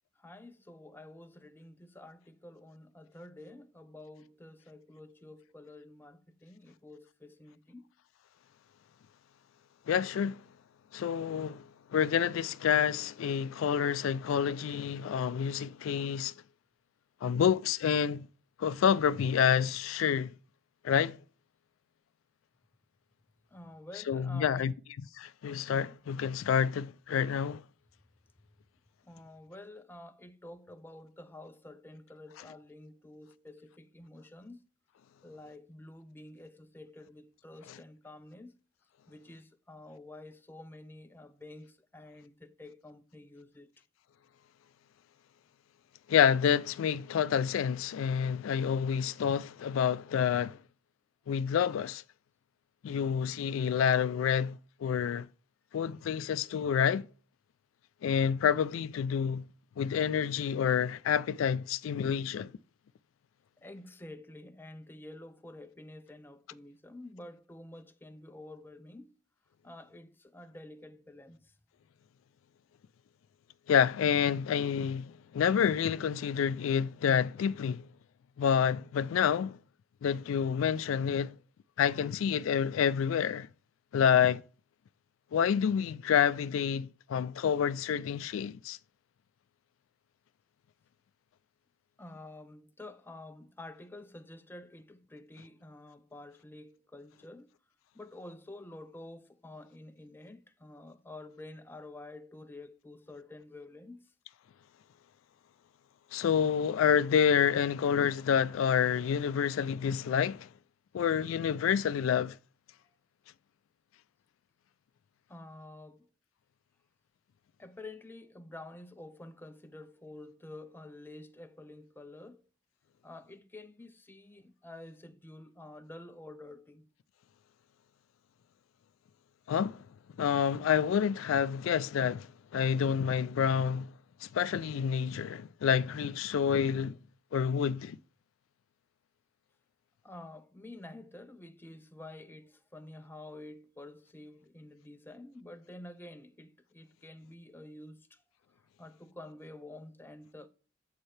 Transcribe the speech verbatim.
Hi, so I was reading this article on other day about the psychology of color in marketing. It was fascinating. Yeah, sure. So we're gonna discuss a color psychology, uh, music taste, uh, books, and photography as sure, right? Uh, well, So yeah, uh, if, if you start, you can start it right now. uh, well, uh, it talked about the how certain colors are linked to specific emotions, like blue being associated with trust and calmness, which is uh, why so many uh, banks and the tech company use it. Yeah, that make total sense. And I always thought about that with logos. You see a lot of red for food places too, right? And probably to do with energy or appetite stimulation. Exactly, and the yellow for happiness and optimism, but too much can be overwhelming. Uh, it's a delicate balance. Yeah, and I never really considered it that deeply, but but now that you mention it, I can see it ev- everywhere. Like, why do we gravitate um, towards certain shades? Um, the um, article suggested it pretty uh, partially culture, but also a lot of uh, in innate. Uh, our brain are wired to react to certain wavelengths. So, are there any colors that are universally disliked or universally loved? Uh, Apparently, a brown is often considered for the uh, least appealing color. Uh, it can be seen as a dual, uh, dull or dirty. Huh? Um, I wouldn't have guessed that. I don't mind brown, especially in nature, like rich soil or wood. Uh, me neither, which is why it's funny how it perceived in the design. But then again, it it can be uh, used uh, to convey warmth and the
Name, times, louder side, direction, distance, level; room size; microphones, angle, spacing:
voice 1, 0.2-7.9 23.5-24.7 29.0-34.6 35.2-38.5 39.1-43.7 63.6-69.2 69.6-71.5 92.0-97.5 97.9-104.1 115.3-116.1 117.6-122.4 123.0-126.9 140.0-148.2 148.8-150.5, left 2 dB, 10° left, 0.4 m, -49 dB
voice 2, 9.9-10.4 10.9-16.3 17.2-18.3 18.6-20.3 20.8-21.2 24.1-27.6 46.1-50.6 51.3-52.0 52.8-55.3 55.7-57.1 58.0-59.5 59.8-62.5 73.7-77.9 78.4-79.6 80.0-81.4 81.8-83.5 83.9-84.4 85.3-88.8 106.1-110.5 110.9-112.4 129.5-129.8 130.2-132.3 132.5-133.9 134.2-137.0 137.3-138.0, left 8 dB, 90° left, 0.3 m, -28 dB
7.4 x 4.4 x 3.3 m
head